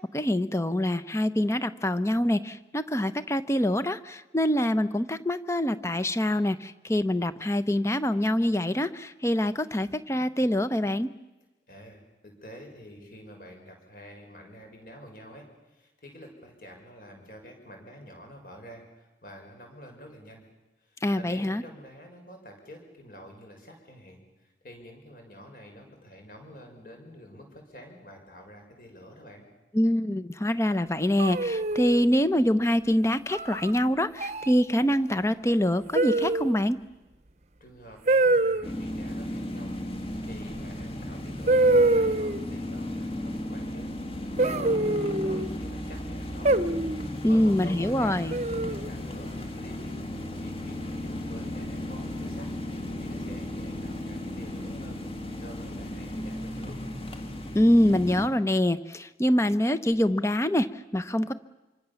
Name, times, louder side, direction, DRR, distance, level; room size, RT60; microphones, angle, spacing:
voice 1, 0.1-11.1 21.0-21.6 29.7-36.8 47.2-48.4 57.5-61.3, left 1 dB, 15° left, 12 dB, 0.8 m, -25 dB
voice 2, 11.7-20.4 20.8-29.4 37.6-39.7 40.2-43.9 44.1-46.5 46.9-52.5 53.0-55.0 55.4-56.8, equal, 50° left, 3 dB, 6.2 m, -48 dB
Dog whining impression, 31.2-32.1 33.3-33.7 34.2-34.5 35.9-36.6 38.1-38.7 40.6-40.7 41.5-42.4 44.4-45.5 46.4-47.1 48.3-48.9, right 2 dB, 40° right, 0.9 m, -24 dB
sound 1, 38.6-58.3, left 1 dB, 30° left, 2.3 m, -35 dB
26.5 x 25.0 x 7.1 m, 1.1 s
head